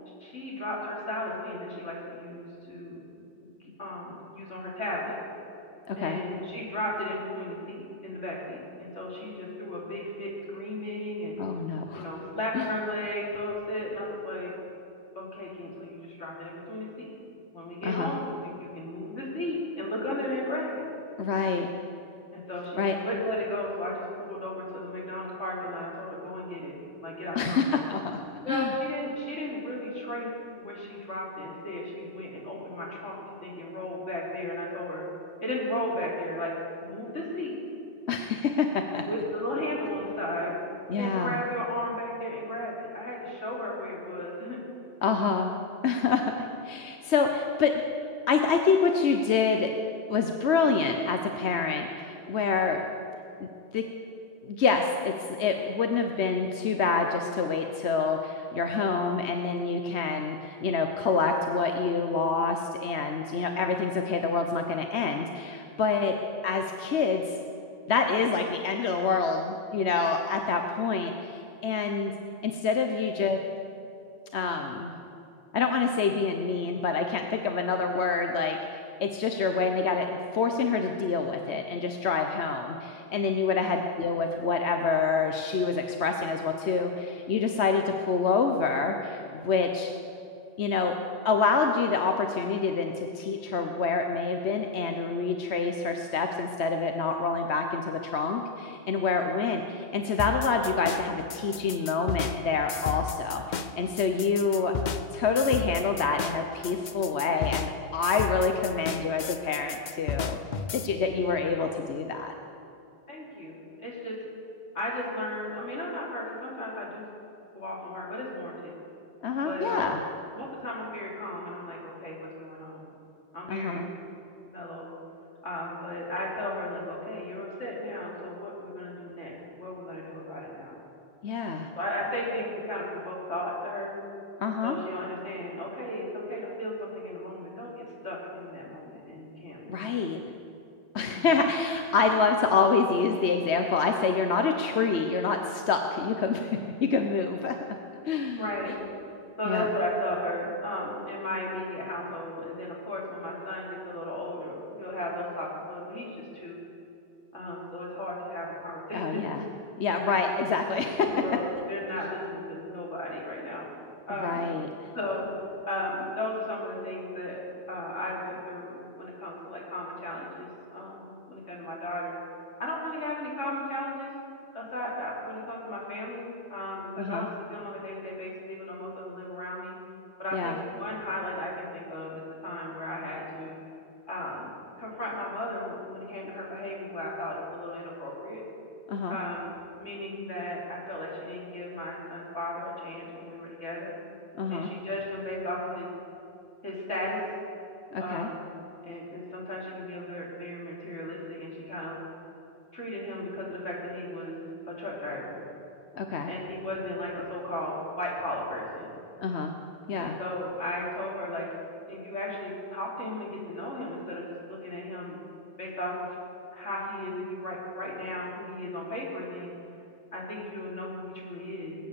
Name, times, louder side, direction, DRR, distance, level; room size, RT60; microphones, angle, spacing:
voice 1, 0.2-3.0 3.4-5.2 6.0-11.4 11.9-14.5 15.2-17.1 17.5-20.8 22.3-26.7 27.0-27.8 28.4-30.3 30.6-33.2 33.4-35.0 35.4-36.5 36.8-37.6 39.1-40.5 41.0-44.6 113.1-114.2 114.7-117.0 117.5-118.7 119.4-120.0 120.3-122.8 123.3-123.8 124.5-124.9 125.4-130.8 131.7-133.9 134.6-140.1 141.2-141.4 148.4-148.8 149.4-156.6 157.3-159.2 159.9-160.0 160.7-163.7 164.1-164.4 164.9-165.3 165.6-167.4 167.7-172.2 172.6-174.1 174.5-179.7 180.2-183.5 184.1-184.5 184.8-188.4 189.1-189.5 189.8-193.9 194.5-195.9 196.6-197.2 198.0-198.4 198.9-202.0 202.7-204.4 204.8-205.4 206.3-209.0 210.0-211.5 211.9-215.2 215.6-216.2 216.5-219.5 220.1-221.8, left 1 dB, 80° left, -4 dB, 3.9 m, -35 dB
voice 2, 5.9-6.2 11.4-12.1 12.5-12.6 17.8-18.1 21.2-21.7 22.8-23.0 27.4-28.2 28.5-28.7 38.1-39.0 40.9-41.3 45.0-45.5 45.8-47.7 48.3-49.7 50.1-52.8 53.4-53.8 54.4-66.1 66.4-67.3 67.9-72.1 72.4-73.4 74.3-74.9 75.5-78.6 79.0-89.9 90.6-91.0 91.2-104.7 105.1-110.4 110.7-112.3 119.2-120.0 123.5-123.8 131.2-131.7 134.4-134.8 139.7-140.2 140.9-147.6 148.0-148.4 149.5-149.7 158.9-159.4 159.8-161.1 164.2-164.7 177.0-177.3 180.3-180.6 188.9-189.2 194.4-194.7 197.9-198.3 205.9-206.3 209.2-209.5 209.9-210.1, left 5 dB, 65° left, 5 dB, 1.0 m, -27 dB
sound 1, 100.2-110.9, left 7 dB, 50° left, 0.6 m, -33 dB
20.5 x 9.0 x 6.8 m, 2.7 s
omnidirectional pair, 1.2 m